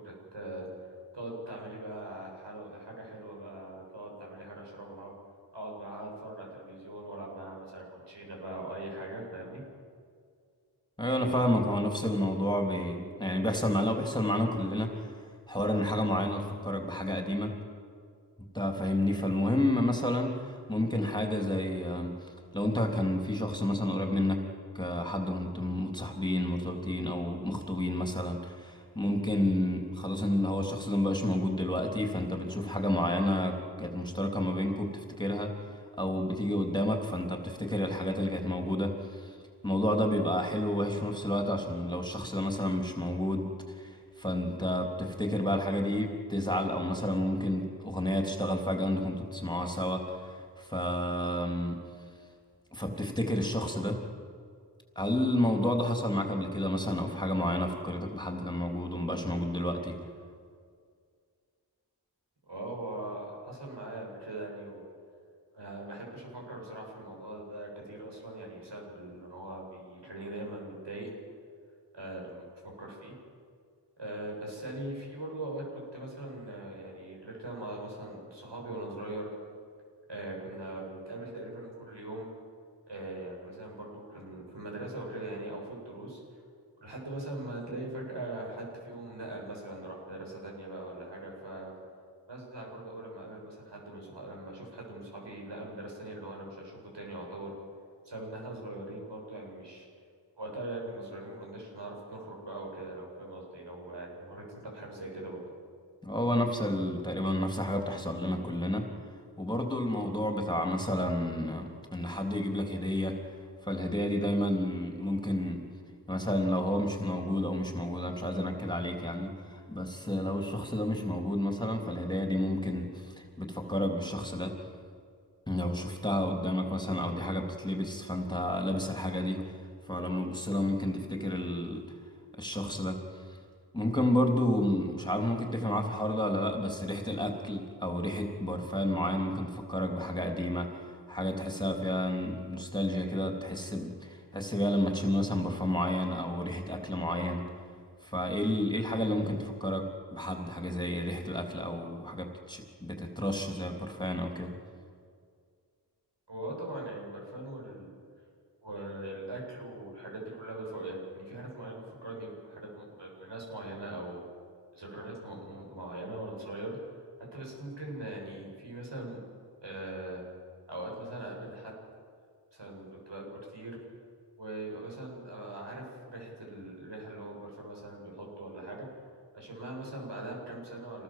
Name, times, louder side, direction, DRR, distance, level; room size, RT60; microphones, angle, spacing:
voice 1, 0.0-5.1 5.5-9.6 62.5-64.8 65.5-71.1 71.9-73.1 74.0-79.3 80.1-82.3 82.9-86.2 86.8-91.7 92.3-97.5 98.0-99.9 100.3-105.4 156.3-157.9 158.6-164.3 164.7-167.0 167.3-169.2 169.6-170.2 170.7-171.7 172.5-173.8 174.4-178.9 179.3-181.0, right 1 dB, 75° right, -1 dB, 7.9 m, -41 dB
voice 2, 11.0-14.9 15.5-17.5 18.5-22.1 22.5-24.4 24.7-35.5 36.0-38.9 39.2-39.4 39.6-50.2 50.6-51.8 52.7-54.0 55.0-60.0 106.0-108.9 109.4-113.2 113.6-115.6 116.1-124.5 125.5-129.4 129.9-131.8 132.4-133.0 133.7-140.8 141.1-147.4 148.0-154.5, left 1 dB, 10° left, 2 dB, 3.6 m, -30 dB
26.5 x 19.5 x 7.7 m, 2.1 s
wide cardioid pair, 45°, 42 cm